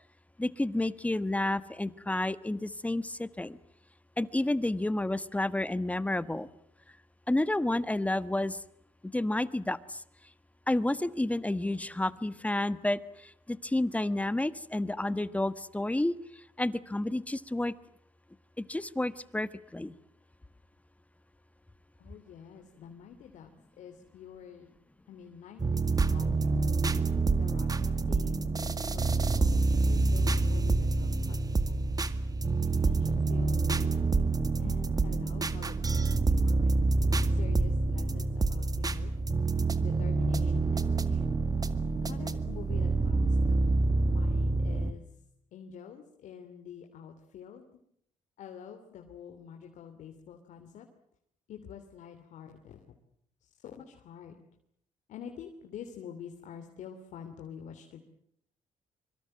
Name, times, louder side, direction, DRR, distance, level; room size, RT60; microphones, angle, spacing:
voice 1, 0.4-3.6 4.2-6.5 7.3-8.6 9.1-10.0 10.7-16.2 16.6-17.7 18.6-19.9, left 1 dB, 10° left, 15 dB, 1.4 m, -30 dB
voice 2, 22.0-23.5 23.8-24.7 25.1-26.6 27.3-32.0 32.8-36.8 37.3-39.1 39.8-41.3 42.0-43.8 44.1-45.0 45.5-47.6 48.4-50.9 51.5-52.9 53.6-54.4 55.1-58.0, left 8 dB, 75° left, 4 dB, 3.0 m, -47 dB
sound 1, 25.6-44.9, right 3 dB, 30° right, 2.0 m, -27 dB
25.0 x 24.5 x 7.7 m, 0.72 s
cardioid pair, 75°, 13 cm